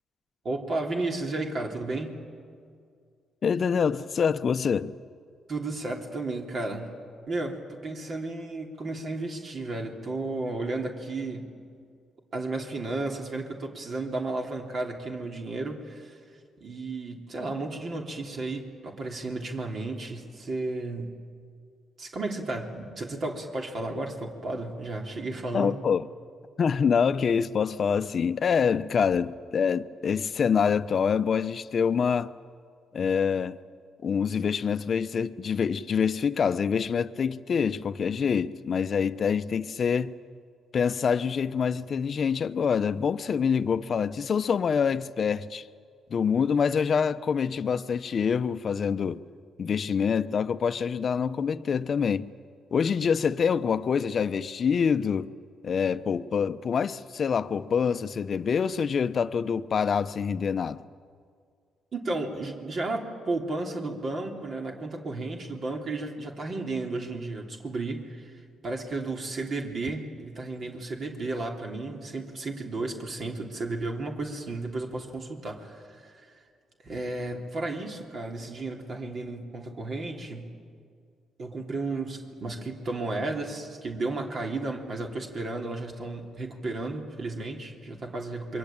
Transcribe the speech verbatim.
Opa, Vinícius, e aí, cara, tudo bem? E aí, Daniel, tudo certo com você? Tudo certo também, cara. Meu, tô pensando em começar a investir, velho. Tô olhando aqui as minhas finanças, vendo que eu tô precisando dar uma alavancada aqui no meu dinheiro e, sei lá, um monte de notícia aí aparecendo ultimamente. Você... você- Como é que você tá? Você, você tá- você pode falar agora? Você tá ocupado? Já cheguei Não, falando. pô. Não, que isso, posso falar assim. É, cara, é, esse cenário atual é bom a gente ter uma, é, uns investimentos bem diver- diver- diversificados. O investimento tem que ter, de qualquer jeito, mas aí a gente tem que ser, pensar de um jeito mais inteligente agora. É bom que você me ligou para falar disso. Eu sou o maior expert do mundo, mas eu já cometi bastante erro fazendo investimento e tal, que eu posso te ajudar a não cometer também. Hoje em dia você tem alguma coisa já investido? É, poupa, por mais, sei lá, poupança, C D B, ou seu dinheiro está todo parado sem render nada? Então, j- já a poupança do banco, né, na conta corrente do banco, ele já já está rendendo hoje em dia. Eu descobri, parece que é do C D B, ele está rendendo o C D B lá para mim, cem cento e dois por cento de C D B, alguma coisa assim. Depois eu posso consultar. É, fora isso, cara, desse dinheiro que está rendendo em conta corrente, eu comprei uns, umas criptomoedas que deu uma caída, mas eu estou esperando, elas já estão recuperando, felizmente, já está quase recuperando.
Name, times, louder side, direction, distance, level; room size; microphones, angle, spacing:
voice 1, 0.4-2.2 5.5-6.9 7.3-11.5 12.3-16.2 16.6-21.2 22.0-25.8 61.9-68.3 68.6-76.3 76.8-80.5 81.4-88.6, right 2 dB, 50° right, 3.4 m, -33 dB
voice 2, 3.4-4.9 25.5-26.0 26.6-32.3 32.9-33.6 34.0-40.2 40.7-45.7 46.1-49.2 49.6-52.3 52.7-55.3 55.6-60.8, left 6 dB, 50° left, 0.8 m, -26 dB
27.5 x 23.0 x 8.8 m
cardioid pair, 90°, 0 cm